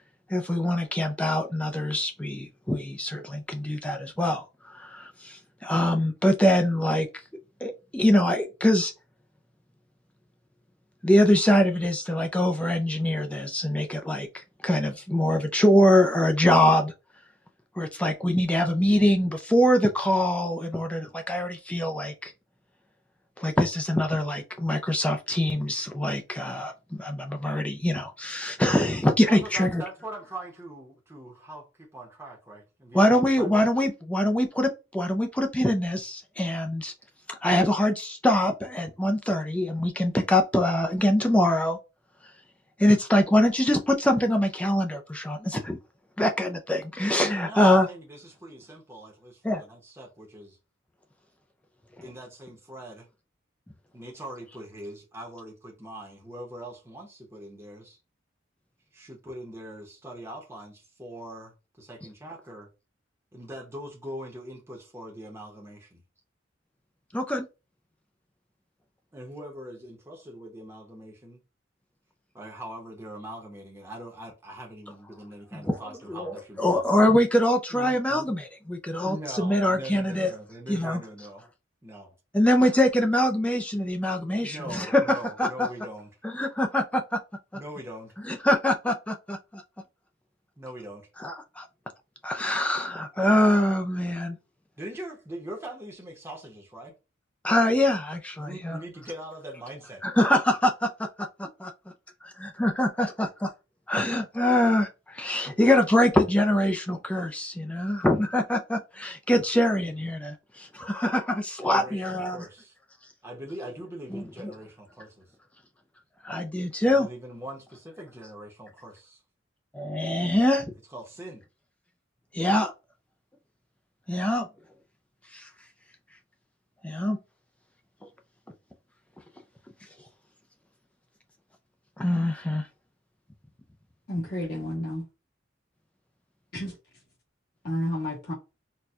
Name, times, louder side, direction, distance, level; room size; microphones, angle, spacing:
voice 1, 0.3-7.1 7.6-8.9 11.0-16.9 17.8-22.3 23.4-26.7 27.0-29.8 32.9-36.9 37.3-41.8 42.8-45.8 46.2-47.9 49.4-49.6 67.1-67.4 75.5-75.8 76.1-80.3 80.7-81.0 82.3-85.7 86.2-87.2 88.3-89.6 91.2-91.7 92.2-94.4 97.4-98.8 100.0-101.3 101.6-101.7 102.2-103.5 103.9-112.4 114.1-114.5 116.2-117.1 119.7-120.7 122.3-122.7 124.1-124.5 125.3-125.5 126.8-127.2 132.0-132.7, left 1 dB, 5° left, 0.3 m, -24 dB
voice 2, 29.3-33.6 47.1-50.6 52.0-53.1 53.9-58.0 58.9-62.7 63.3-66.0 69.1-71.4 72.3-76.8 77.7-78.3 79.0-81.4 81.8-82.1 84.3-86.1 87.5-88.1 90.6-91.1 94.8-96.9 98.4-100.0 111.6-112.7 113.2-115.3 116.8-119.2 120.9-121.4, right 1 dB, 15° right, 0.8 m, -42 dB
voice 3, 134.1-135.0 136.5-136.7 137.6-138.3, left 1 dB, 55° left, 1.2 m, -31 dB
4.2 x 2.2 x 2.4 m
head